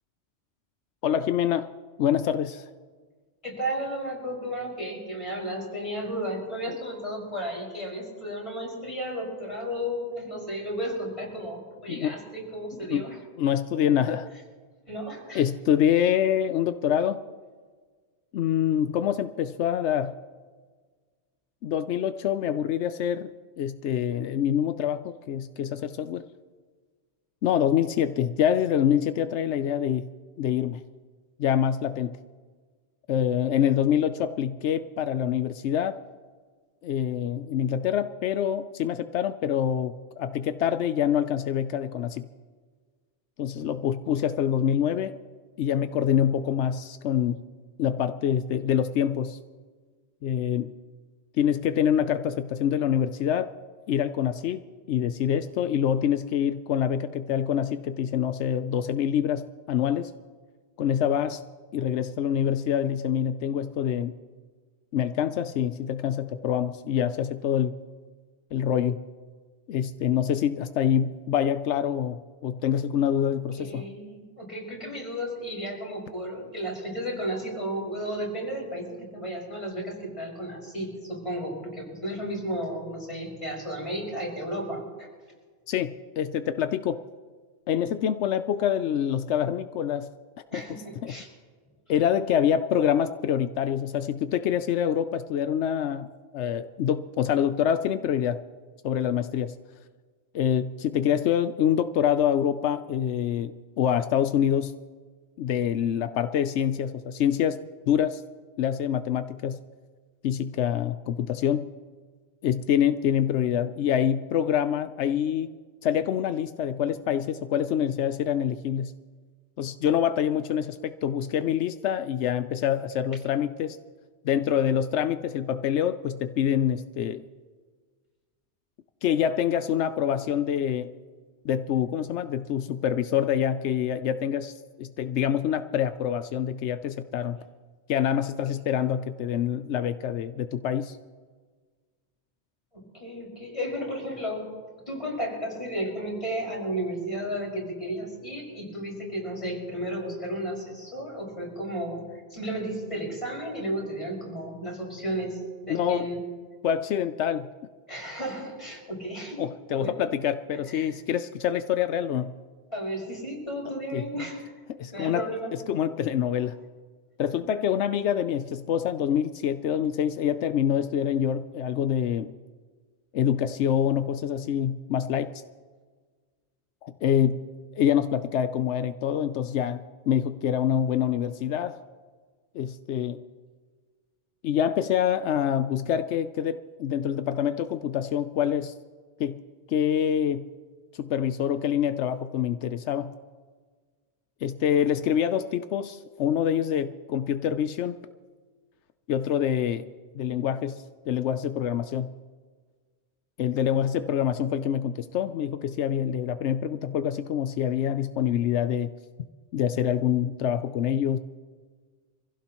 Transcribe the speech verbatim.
Hola Jimena, buenas tardes. ¿Qué tal, Hola, Marco? Qué bueno que, que me hablas. Tenía dudas. Me habías comentado por ahí que habías estudiado una maestría, doctorado, no sé, ¿me puedes contar cómo, cómo N- llegaste, cómo se dio? n- No estudié nada. ¿No? Estudié un doctorado. Mm, ¿Cómo se empezó a dar? dos mil ocho me aburrí de hacer este, mi mismo trabajo, que es, que es hacer software. No, dos mil siete. Ya desde dos mil siete ya trae la idea de, de irme, ya más latente. Eh, en el dos mil ocho apliqué para la universidad eh, en Inglaterra, pero sí me aceptaron, pero apliqué tarde y ya no alcancé beca de CONACYT. Entonces lo pospuse hasta el dos mil nueve y ya me coordiné un poco más con la parte de, de los tiempos. Eh, Tienes que tener una carta de aceptación de la universidad, ir al CONACYT y decir esto, y luego tienes que ir con la beca que te da el CONACYT, que te dice, no sé, doce mil libras anuales. Con esa vas y regresas a la universidad y le dices, mire, tengo esto de, ¿me alcanza? Sí, si te alcanza, te aprobamos. Y ya se hace todo el, el rollo. Este, no sé si hasta ahí vaya claro o, o tengas alguna duda del proceso. Okay, ok, creo que mi duda iría como por que las fechas de CONACYT, o, o depende del país al que te vayas, ¿no? Las becas que te da el CONACYT, supongo, porque pues no es lo mismo, no sé, irte a Sudamérica, irte a Europa, ¿no? Sí, este, te platico. En ese tiempo, en la época de los cavernícolas, este, era de que había programas prioritarios. O sea, si tú te querías ir a Europa a estudiar una, eh, doc- o sea, los doctorados tienen prioridad sobre las maestrías. Eh, si te querías estudiar un doctorado a Europa eh, o a Estados Unidos de la parte de ciencias, o sea, ciencias duras, le hace matemáticas, física, computación, es- tienen, tienen prioridad. Y ahí programa, ahí salía como una lista de cuáles países o cuáles universidades eran elegibles. Entonces, yo no batallé mucho en ese aspecto. Busqué mi lista y ya empecé a hacer los trámites. Dentro de los trámites, el papeleo, pues te piden este, que ya tengas una aprobación de, de tu, ¿cómo se llama? De tu supervisor de allá, que ya, ya tengas, este, digamos, una preaprobación de que ya te aceptaron, que ya nada más estás esperando a que te den la beca de, de tu país. Ok, ok. Eh, bueno, por ejemplo, tú contactaste directamente a la universidad a la que te querías ir y tuviste que, no sé, primero buscar un asesor, o fue como simplemente hiciste el examen y luego te dieron como las opciones de a quién. No, fue accidental. Ok, Oh, te a voy a ver, platicar, pero sí, si quieres escuchar la historia real o no. a ver, sí, sí, tú, tú Ok. dime, Es no como hay una, problema. es como una telenovela. Resulta que una amiga de mi ex esposa en dos mil siete, dos mil seis, ella terminó de estudiar en York eh, algo de educación o cosas así, más lights. Eh, ella nos platicaba de cómo era y todo, entonces ya me dijo que era una buena universidad. Este, y ya empecé a, a buscar qué, qué de- dentro del departamento de computación, cuál es, qué, qué supervisor o qué línea de trabajo pues, me interesaba. Este, le escribí a dos tipos, uno de ellos de Computer Vision y otro de, de lenguajes, de lenguajes de programación. El de lenguajes de programación fue el que me contestó. Me dijo que sí había, la primera pregunta fue algo así como si había disponibilidad de, de hacer algún trabajo con ellos.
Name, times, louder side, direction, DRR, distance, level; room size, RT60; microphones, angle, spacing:
voice 1, 1.0-1.7 2.0-2.7 11.9-12.2 12.9-13.1 13.4-14.3 15.3-17.2 18.3-20.1 21.6-23.3 23.6-26.3 27.4-30.1 30.4-30.8 31.4-32.2 33.1-36.0 36.8-42.3 43.4-45.2 45.6-47.4 47.8-49.4 50.2-50.7 51.4-53.5 53.9-54.6 54.9-60.1 60.8-61.4 61.7-64.1 64.9-67.8 68.5-69.0 69.7-73.8 85.7-87.0 87.7-90.1 90.5-90.6 91.0-91.1 91.9-96.1 96.3-98.4 98.8-99.5 100.3-104.7 105.4-107.6 107.9-108.2 108.6-109.6 110.2-111.7 112.4-115.5 115.8-118.9 119.6-123.8 124.2-127.2 129.0-130.9 131.4-137.4 137.9-141.0 155.7-156.1 156.6-157.5 159.4-162.3 163.9-164.0 164.7-165.2 165.7-166.6 167.2-172.3 173.1-175.3 176.8-177.5 177.7-181.8 182.5-183.2 184.4-188.7 189.2-189.4 189.7-190.5 190.9-193.1 194.4-198.0 199.1-199.9 200.2-202.1 203.4-208.9 209.5-211.2, left 9 dB, 90° left, 10 dB, 0.9 m, -26 dB
voice 2, 3.4-13.2 14.9-15.4 73.6-85.1 90.5-91.3 142.9-156.2 157.9-159.9 160.7-160.9 162.7-164.5 164.9-165.5, equal, 30° left, -4 dB, 5.6 m, -33 dB
26.0 x 16.0 x 3.0 m, 1.5 s
omnidirectional pair, 1.1 m